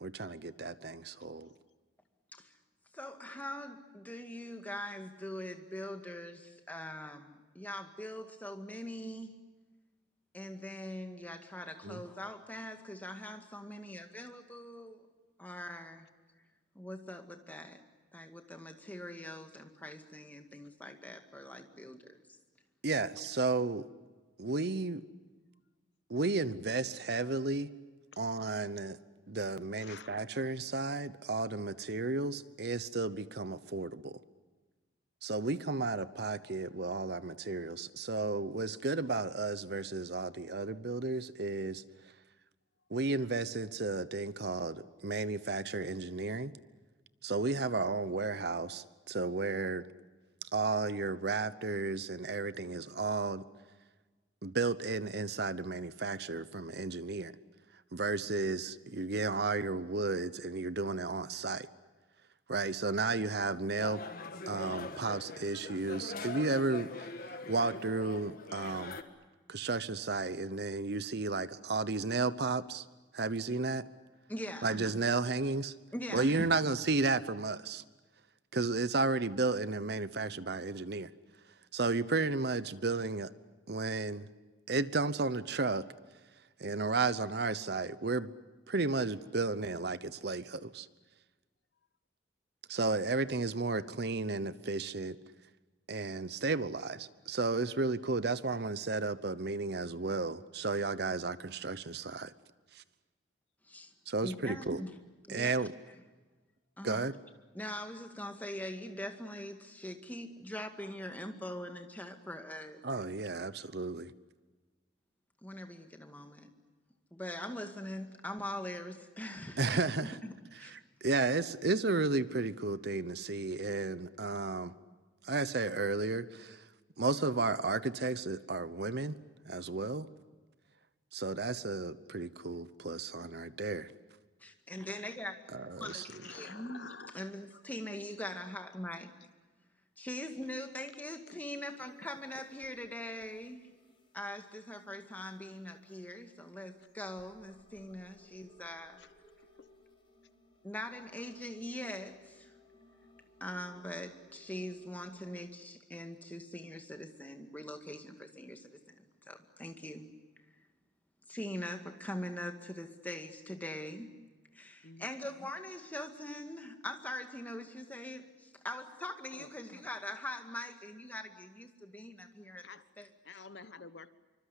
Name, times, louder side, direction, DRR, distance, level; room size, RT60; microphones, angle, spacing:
voice 1, 0.0-1.5 11.8-12.0 22.8-23.8 24.4-25.0 26.1-27.7 28.2-29.0 29.3-34.2 35.2-42.1 42.9-46.5 47.2-49.9 50.5-53.4 54.4-57.3 57.9-61.7 62.5-64.0 64.5-69.0 69.5-72.9 73.1-73.8 74.6-75.8 76.1-77.8 78.5-81.1 81.7-83.3 83.7-84.3 84.7-85.9 86.6-88.3 88.7-90.9 92.7-95.2 95.9-102.3 102.7-102.8 104.1-104.8 105.3-105.7 106.8-107.1 112.8-114.1 119.6-120.2 120.6-124.7 125.2-126.7 127.0-129.2 129.4-130.1 131.1-133.9 135.5-136.0, right 3 dB, 60° right, 15 dB, 0.9 m, -33 dB
voice 2, 2.9-9.3 10.3-15.0 15.4-16.1 16.8-17.8 18.1-22.2 74.3-74.9 75.9-76.5 103.6-103.9 104.2-104.9 105.3-105.5 106.8-107.1 107.5-112.8 115.4-116.5 117.1-119.6 120.3-120.7 134.4-135.4 135.7-139.1 140.0-143.7 144.1-149.0 150.6-152.5 153.4-160.1 161.3-164.1 164.5-172.6 173.0-173.1, left 1 dB, 10° left, 5 dB, 2.1 m, -43 dB
voice 3, 29.8-30.2 135.8-137.6 149.0-149.1 149.6-149.7 164.8-165.1 169.3-169.5 172.6-172.9 173.2-174.1, left 5 dB, 65° left, 14 dB, 1.1 m, -50 dB
sound 1, 63.8-69.0, left 3 dB, 50° left, 1.7 m, -43 dB
sound 2, 141.7-155.3, left 2 dB, 25° left, 5.0 m, -64 dB
26.5 x 25.0 x 8.3 m, 1.3 s
head